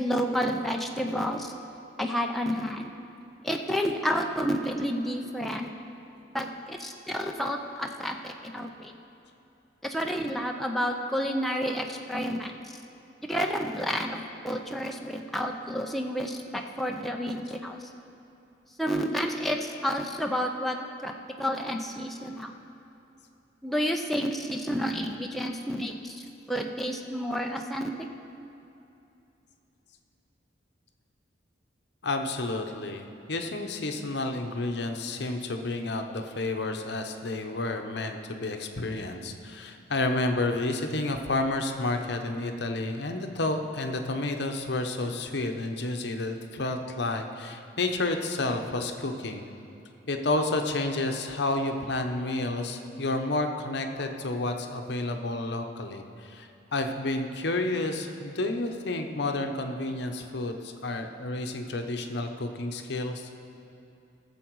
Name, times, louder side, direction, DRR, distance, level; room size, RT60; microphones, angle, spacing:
voice 1, 0.0-1.5 2.0-2.9 3.4-5.7 6.3-8.2 8.4-8.9 9.8-12.5 13.3-17.4 17.6-17.8 18.8-21.1 21.4-22.5 23.6-26.2 26.5-27.9, equal, ahead, 1 dB, 0.5 m, -30 dB
voice 2, 32.0-49.4 50.1-63.3, left 2 dB, 60° left, 5 dB, 0.9 m, -30 dB
18.5 x 7.2 x 4.7 m, 2.8 s
head